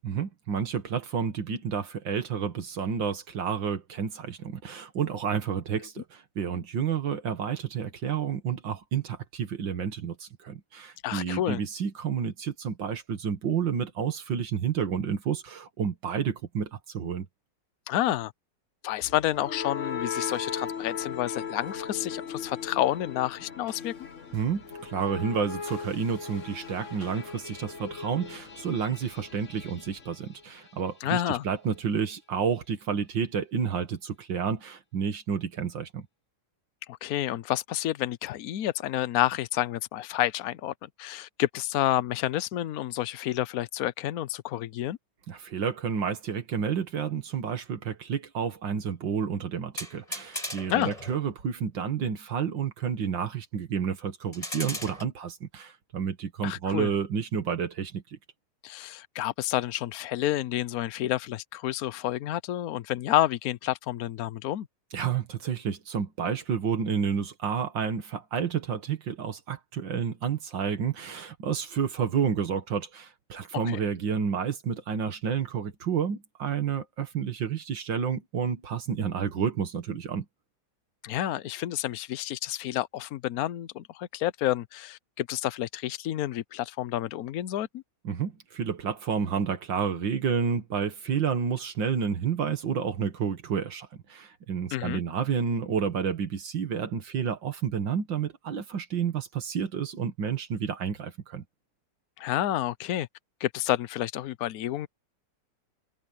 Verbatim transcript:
Mhm. Manche Plattformen, die bieten dafür ältere besonders klare Kennzeichnungen und auch einfache Texte, während jüngere erweiterte Erklärungen und auch interaktive Elemente nutzen können. Ach, Die cool. B B C kommuniziert zum Beispiel Symbole mit ausführlichen Hintergrundinfos, um beide Gruppen mit abzuholen. Ah. Weiß man denn auch schon, wie sich solche Transparenzhinweise langfristig auf das Vertrauen in Nachrichten auswirken? Hm? Klare Hinweise zur K I-Nutzung, die stärken langfristig das Vertrauen, solange sie verständlich und sichtbar sind. Aber wichtig Ah, bleibt natürlich auch die Qualität der Inhalte zu klären, nicht nur die Kennzeichnung. okay. Und was passiert, wenn die K I jetzt eine Nachricht, sagen wir jetzt mal, falsch einordnet? Gibt es da Mechanismen, um solche Fehler vielleicht zu erkennen und zu korrigieren? Ja, Fehler können meist direkt gemeldet werden, zum Beispiel per Klick auf ein Symbol unter dem Artikel. Die Ah, Redakteure prüfen dann den Fall und können die Nachrichten gegebenenfalls korrigieren oder anpassen, damit die ach cool. Kontrolle nicht nur bei der Technik liegt. Gab es da denn schon Fälle, in denen so ein Fehler vielleicht größere Folgen hatte? Und wenn ja, wie gehen Plattformen denn damit um? Ja, tatsächlich. Zum Beispiel wurden in den U S A ein veralteter Artikel aus aktuellen Anzeigen, was für Verwirrung gesorgt hat. Plattformen Okay. reagieren meist mit einer schnellen Korrektur, eine öffentliche Richtigstellung und passen ihren Algorithmus natürlich an. Ja, ich finde es nämlich wichtig, dass Fehler offen benannt und auch erklärt werden. Gibt es da vielleicht Richtlinien, wie Plattformen damit umgehen sollten? Mhm. Viele Plattformen haben da klare Regeln. Bei Fehlern muss schnell ein Hinweis oder auch eine Korrektur erscheinen. In Mhm. Skandinavien oder bei der B B C werden Fehler offen benannt, damit alle verstehen, was passiert ist und Menschen wieder eingreifen können. Ah, okay. Gibt es da denn vielleicht auch Überlegungen,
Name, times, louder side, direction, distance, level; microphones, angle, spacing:
voice 1, 0.0-17.3 24.3-36.1 45.3-58.2 64.9-80.3 88.0-101.4, right 7 dB, 85° right, 2.4 m, -30 dB
voice 2, 11.0-11.6 17.9-18.3 18.8-23.9 31.0-31.4 36.9-45.0 50.7-50.9 56.4-56.9 58.6-64.7 73.7-73.8 81.0-87.8 94.7-95.0 102.2-103.1 103.4-104.9, left 13 dB, 60° left, 1.1 m, -29 dB
sound 1, 19.0-30.9, left 6 dB, 45° left, 1.7 m, -38 dB
Turnstile RX, 49.8-51.2 54.3-55.1, equal, 20° left, 6.9 m, -36 dB
omnidirectional pair, 2.0 m